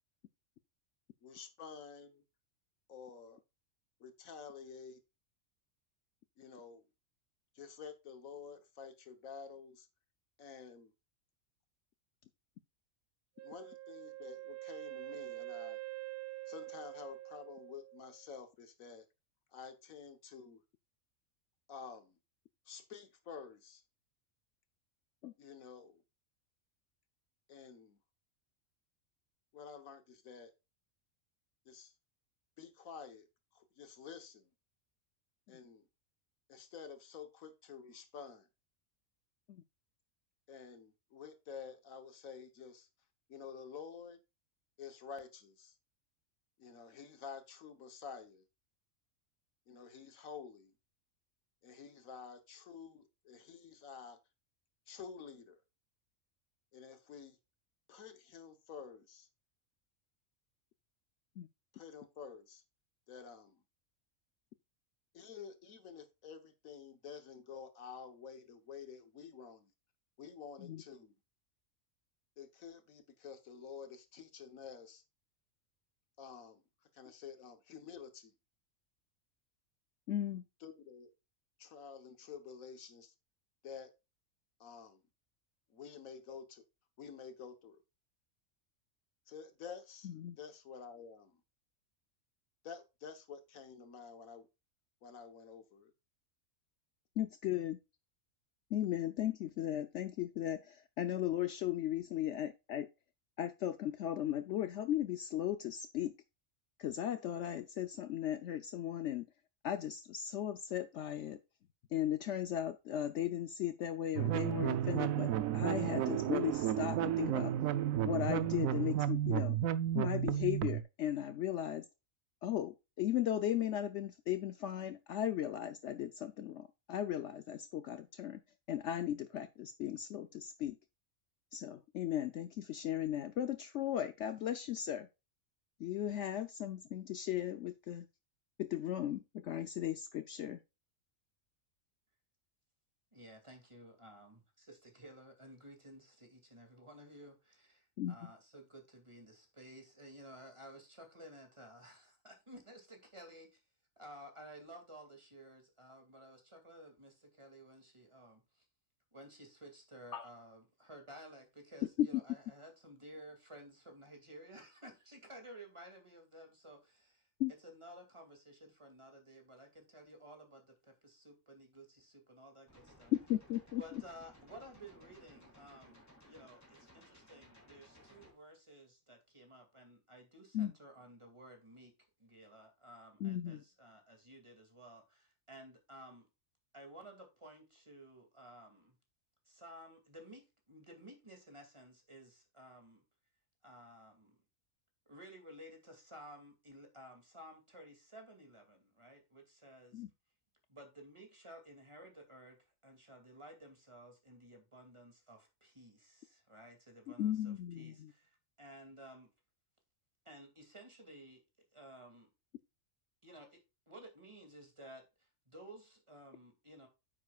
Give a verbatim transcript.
respond or retaliate, you know, just let the Lord fight your battles. And one of the things that what came to me, and I sometimes have a problem with myself, is that I tend to um, speak first, you know, and what I learned is that just be quiet, just listen, and instead of so quick to respond. And with that, I would say just, you know, the Lord is righteous. You know, he's our true Messiah. You know, he's holy. And he's our true, and he's our true leader. And if we put him first, put him first, that um, even, even if everything doesn't go our way the way that we want it, we want it to. It could be because the Lord is teaching us, um, how can I say it, um, humility mm. through the trials and tribulations that um, we may go to, we may go through. So that's mm. that's what I um that that's what came to mind when I when I went over it. That's good. Amen. Thank you for that. Thank you for that. I know the Lord showed me recently, I I, I felt compelled. I'm like, Lord, help me to be slow to speak. Because I thought I had said something that hurt someone, and I just was so upset by it. And it turns out uh, they didn't see it that way, or they weren't offended. But I had to really stop and think about what I did that makes me, you know, my behavior. And I realized, oh, even though they may not have been, they've been fine, I realized I did something wrong. I realized I spoke out of turn, and I need to practice being slow to speak. So, amen. Thank you for sharing that. Brother Troy, God bless you, sir. Do you have something to share with the with the room regarding today's scripture? Yeah, thank you, um, Sister Kayla, and greetings to each and every one of you. Uh, so good to be in the space. Uh, you know, I, I was chuckling at uh, Minister Kelly, uh, and I loved all the shares. Uh, but I was chuckling at Mister Kelly when she um when she switched her uh, her dialect, because you know I, I had some dear friends from Nigeria. She kind of reminded me of them. So it's another conversation for another day. But I can tell you all about the pepper soup and the goosey soup and all that good stuff. But uh, what I've been reading, um, you know, it's interesting. There's two verses that came up, and I do center on the word meek, Gayla, um, mm-hmm. as uh, as you did as well. And um, I wanted to point to um, some the meek the meekness in essence is um, um, really related to Psalm um, Psalm thirty-seven eleven, right, which says, "But the meek shall inherit the earth and shall delight themselves in the abundance of peace," right? So the abundance of peace, and um, and essentially, um, you know, it, what it means is that those, um, you know,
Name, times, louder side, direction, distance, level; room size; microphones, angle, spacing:
voice 1, 1.2-2.2 2.9-3.4 4.0-5.0 6.4-6.8 7.5-9.9 10.4-10.9 13.4-15.8 16.5-19.0 19.5-20.6 21.7-22.2 22.7-23.8 25.4-26.0 27.5-28.0 29.5-30.5 31.6-31.9 32.6-33.3 33.5-34.5 35.5-35.8 36.5-38.5 40.5-42.9 43.3-44.2 44.8-45.7 46.6-48.4 49.7-50.7 51.6-54.2 54.9-55.6 56.7-57.4 57.9-59.3 61.7-62.6 63.1-63.6 65.1-69.7 70.2-71.1 72.4-75.0 76.2-76.6 76.9-78.3 80.6-81.1 81.6-83.1 83.6-83.9 84.6-85.0 85.7-86.6 87.0-87.8 89.3-91.4 92.6-94.5 95.0-95.9, left 6 dB, 85° left, 1.5 m, -50 dB
Wind instrument woodwind instrument, 13.4-18.2, right 19 dB, 60° right, 0.6 m, -46 dB
voice 2, 80.1-80.4 90.0-90.4 97.2-97.8 98.7-102.9 103.4-106.1 106.8-109.3 109.6-111.4 111.9-117.5 118.0-119.6 119.9-121.8 122.4-128.4 128.7-130.7 131.5-135.1 135.8-138.1 138.6-140.6 148.0-148.3 160.1-160.2 162.0-162.1 167.4-167.5 173.3-174.0 180.5-180.7 183.2-183.6 199.9-200.1 207.1-208.1, left 11 dB, 65° left, 0.9 m, -36 dB
sound 1, 114.2-120.8, right 11 dB, 85° right, 1.1 m, -32 dB
voice 3, 143.1-153.6 154.0-158.7 159.1-167.3 167.6-173.1 173.8-181.9 182.2-186.3 186.7-189.0 189.5-193.0 193.6-194.4 195.1-200.0 200.7-209.3 210.3-211.4 211.7-212.3 213.2-216.9, right 1 dB, 20° right, 2.3 m, -55 dB
sound 2, 172.7-178.3, equal, 10° left, 2.7 m, -61 dB
9.4 x 7.4 x 2.3 m
omnidirectional pair, 1.4 m